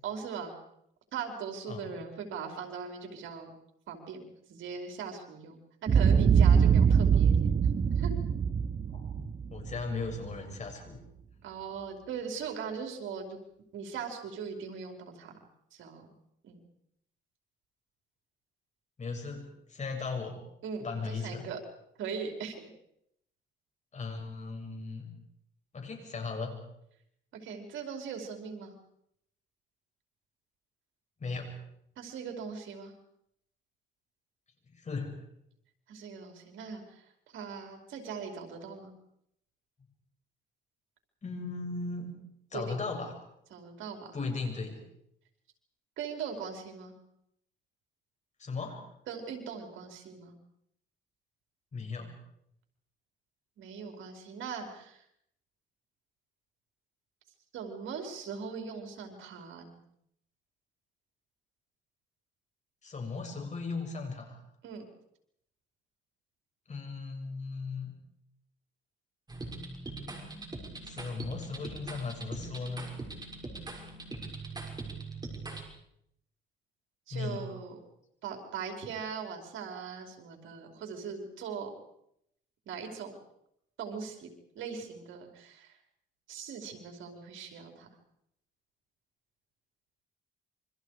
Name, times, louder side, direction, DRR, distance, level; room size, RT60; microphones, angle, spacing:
voice 1, 0.0-0.6 1.1-3.5 3.9-4.2 4.5-5.6 5.9-7.7 8.0-8.1 11.4-13.4 13.7-15.3 15.7-16.1 16.4-16.6 20.6-21.6 22.0-22.7 27.4-28.7 32.0-32.9 35.9-37.0 37.3-38.9 42.5-42.8 43.5-44.2 46.0-46.9 49.1-50.4 53.6-55.0 57.5-59.8 64.6-64.9 77.1-77.8 78.2-81.7 82.7-83.1 83.8-84.3 84.6-85.7 86.3-87.9, right 6 dB, 80° right, 3 dB, 5.1 m, -40 dB
voice 2, 1.7-2.1 8.9-11.0 19.0-20.4 20.8-21.5 23.9-25.2 25.7-26.5 31.2-31.5 34.7-35.1 41.2-42.1 42.5-43.2 44.1-44.8 48.4-48.8 51.7-52.1 62.8-64.4 66.7-67.9 70.9-72.9 77.1-77.5, left 4 dB, 35° left, 3 dB, 7.6 m, -37 dB
Boom, 5.9-10.2, right 7 dB, 40° right, 1.0 m, -23 dB
sound 1, 69.3-75.6, right 3 dB, 20° right, 6.4 m, -42 dB
28.0 x 25.0 x 5.1 m, 0.75 s
cardioid pair, 90°, 20 cm